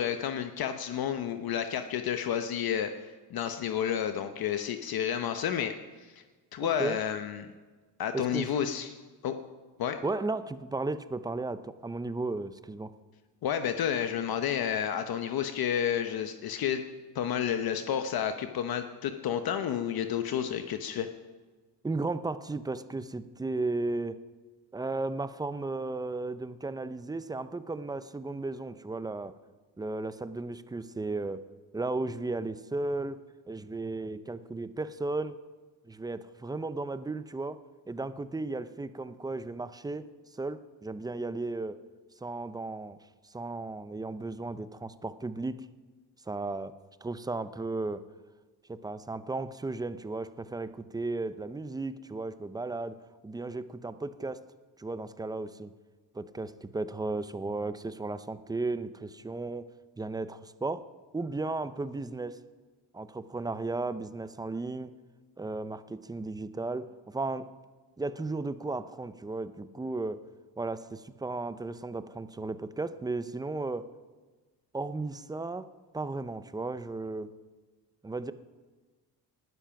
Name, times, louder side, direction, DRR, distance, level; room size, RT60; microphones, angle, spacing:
voice 1, 0.0-5.8 6.1-6.2 6.5-7.5 8.0-8.9 9.2-9.4 9.8-10.0 13.4-16.8 17.1-21.1, left 9 dB, 55° left, 8 dB, 0.9 m, -31 dB
voice 2, 6.6-7.0 8.1-8.5 10.0-12.9 21.8-24.2 24.7-29.3 29.8-31.4 31.7-33.2 33.5-35.4 35.9-37.6 37.9-40.0 40.4-41.8 42.2-43.0 43.3-45.6 46.3-46.7 47.0-48.0 48.7-53.0 53.2-54.4 54.8-55.7 56.1-59.7 60.0-60.8 61.1-62.4 62.9-64.9 65.4-67.5 68.0-70.2 70.6-73.9 74.7-75.7 75.9-77.3 78.0-78.3, right 3 dB, 10° right, 13 dB, 0.5 m, -35 dB
19.5 x 12.5 x 5.9 m, 1.3 s
cardioid pair, 145°, 44 cm